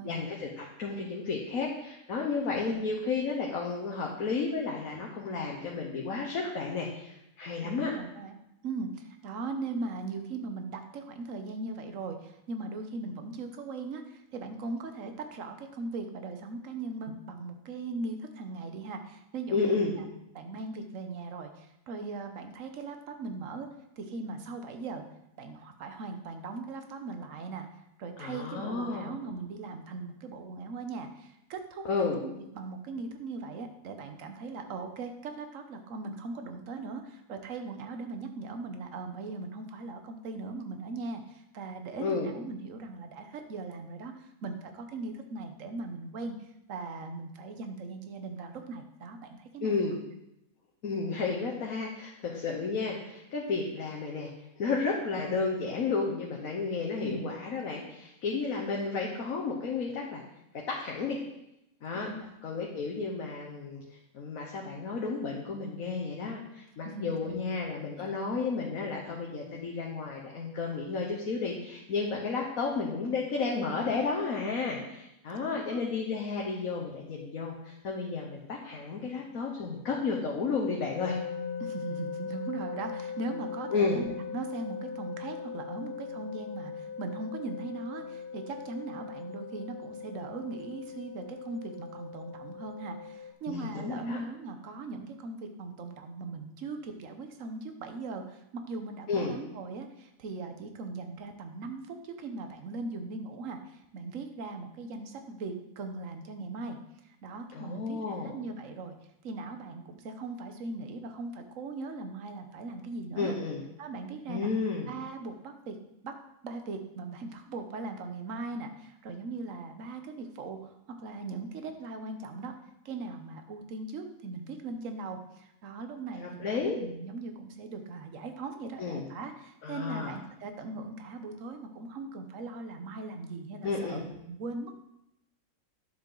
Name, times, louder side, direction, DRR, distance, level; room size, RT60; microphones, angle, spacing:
voice 1, 0.0-7.9 19.5-19.9 28.2-29.1 31.9-32.2 41.9-42.3 49.6-49.9 50.8-54.3 54.6-60.2 60.7-61.2 61.8-62.1 62.4-63.8 64.1-81.2 83.7-84.0 93.5-94.2 99.1-99.3 107.5-108.4 113.2-113.6 114.3-114.9 126.2-126.8 128.8-129.1 129.6-130.1 133.6-134.0, left 4 dB, 75° left, -1 dB, 1.6 m, -32 dB
voice 2, 7.6-8.4 8.6-20.1 20.3-23.7 24.0-25.0 25.4-27.7 28.0-31.9 32.2-49.8 57.0-57.3 61.9-62.3 66.8-67.6 68.0-68.1 75.3-75.8 81.6-106.8 107.0-108.9 109.2-113.3 113.8-114.5 114.9-115.8 116.0-116.1 116.4-122.5 122.8-134.8, right 3 dB, 65° right, 6 dB, 1.3 m, -39 dB
sound 1, 81.0-93.3, left 6 dB, 50° left, 0.8 m, -40 dB
11.0 x 7.3 x 3.9 m, 0.84 s
omnidirectional pair, 1.5 m